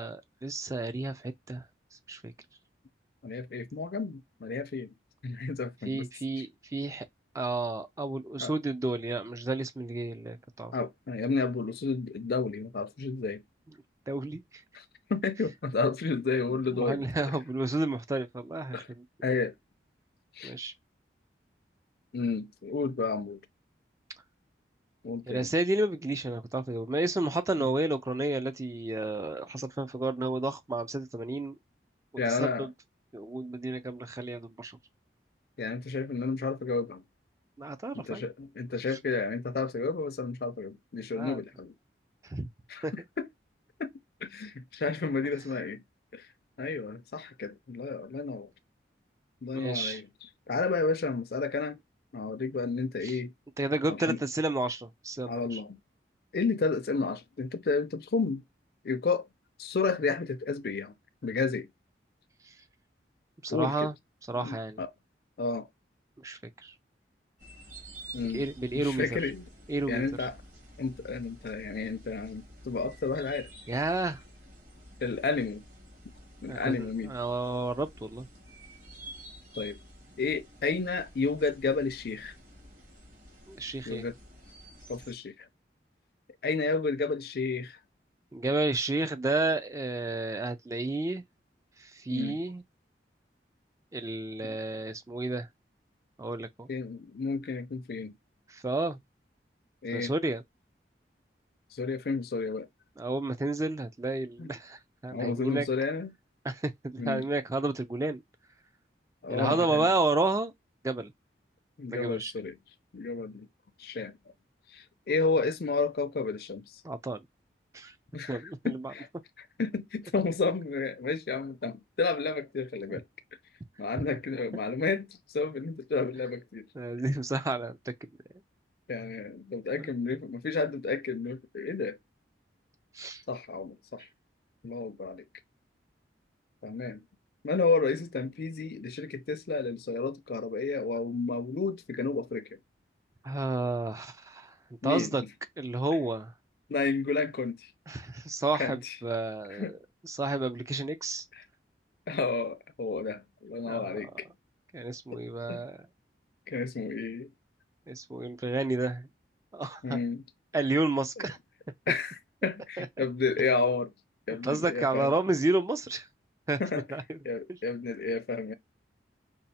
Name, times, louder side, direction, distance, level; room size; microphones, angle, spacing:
voice 1, 0.0-1.7 2.1-2.3 5.9-7.0 7.3-10.7 14.1-14.6 16.5-19.0 20.4-20.7 25.3-31.5 32.3-32.7 33.1-34.8 37.6-38.2 38.9-39.0 41.1-41.4 42.2-42.5 42.8-42.9 49.5-50.0 53.0-53.2 53.6-55.6 62.4-62.5 63.4-63.9 64.3-64.8 66.2-66.7 68.3-69.3 69.7-70.0 73.7-74.2 76.5-78.3 83.5-84.1 88.3-91.2 91.8-92.6 93.9-95.5 96.2-96.7 98.5-99.0 99.9-100.4 103.0-105.7 106.4-108.2 109.3-110.5 110.8-111.1 111.9-112.3 116.8-117.2 117.7-117.9 118.3-118.9 122.9-123.0 126.7-127.9 129.8-129.9 132.9-133.2 143.2-144.5 144.8-145.2 145.6-146.3 147.9-149.8 150.0-151.3 153.7-153.9 154.7-155.8 157.9-159.1 159.5-160.0 160.5-161.4 162.8-163.0 164.3-166.1 166.5-166.6 166.9-167.2, right 2 dB, 15° right, 0.3 m, -31 dB
voice 2, 3.2-4.9 5.2-6.1 8.4-8.5 10.7-13.4 14.7-14.8 15.1-17.0 18.7-18.9 19.2-19.5 20.4-20.5 22.1-23.4 25.0-25.5 27.6-27.7 32.2-32.7 35.6-37.0 37.9-41.7 42.7-43.0 43.8-43.9 44.2-45.8 46.1-46.3 46.6-48.5 49.4-50.1 50.5-51.8 52.1-53.3 53.9-54.2 55.3-55.8 56.3-58.4 58.8-59.3 59.6-60.9 61.2-61.7 63.5-63.9 64.4-64.9 65.4-65.7 68.1-68.4 68.8-69.4 69.9-70.3 70.8-73.5 75.0-75.6 76.4-77.2 79.5-79.8 80.2-82.3 83.9-84.1 84.9-85.5 86.4-87.8 92.1-92.4 94.4-94.6 96.7-98.1 99.8-100.1 101.7-102.7 104.4-104.5 105.1-106.1 107.0-107.3 109.2-109.9 111.8-112.5 112.9-113.5 113.8-114.1 114.7-116.6 118.1-118.4 118.7-119.1 119.6-123.0 123.8-126.7 128.9-132.0 133.3-134.1 134.6-135.2 136.6-137.0 137.4-142.5 144.8-145.2 146.7-147.7 148.6-149.0 149.5-149.7 152.1-154.2 155.5-155.6 156.5-157.3 159.8-160.2 161.2-161.3 161.9-162.2 162.4-163.9 164.3-165.1 166.6-166.8 167.2-168.5, left 4 dB, 55° left, 0.4 m, -31 dB
sound 1, 67.4-85.1, right 1 dB, 45° right, 1.9 m, -50 dB
5.3 x 2.3 x 2.7 m
head